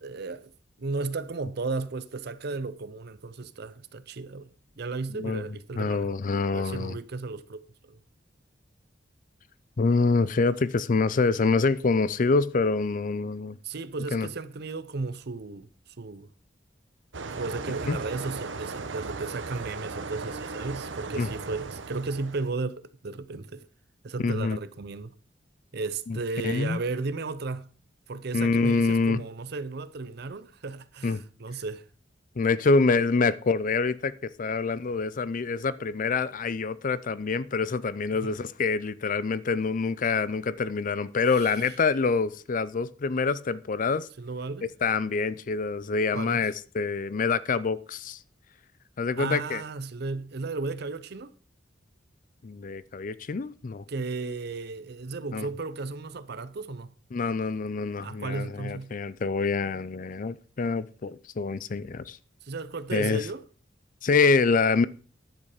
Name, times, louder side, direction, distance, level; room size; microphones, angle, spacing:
voice 1, 0.0-0.5 0.8-4.5 4.8-6.1 6.5-7.6 7.9-8.0 13.6-16.3 17.3-23.7 24.0-25.1 25.7-27.7 28.1-31.9 38.2-38.4 41.4-41.5 44.2-44.7 46.1-46.5 49.2-51.3 53.9-56.9 58.0-59.0 62.4-63.4, right 3 dB, 60° right, 0.7 m, -34 dB
voice 2, 5.1-5.5 5.7-7.0 9.8-13.6 14.1-14.3 17.9-18.0 21.1-21.3 24.2-24.6 26.1-26.2 26.4-26.8 28.3-29.2 31.0-31.2 32.4-44.1 44.8-48.2 49.0-49.6 52.4-53.8 55.3-55.5 57.1-62.2 62.9-63.2 64.0-64.9, left 4 dB, 45° left, 0.5 m, -26 dB
sound 1, 17.1-22.5, right 4 dB, 85° right, 0.9 m, -37 dB
10.5 x 6.6 x 5.0 m
head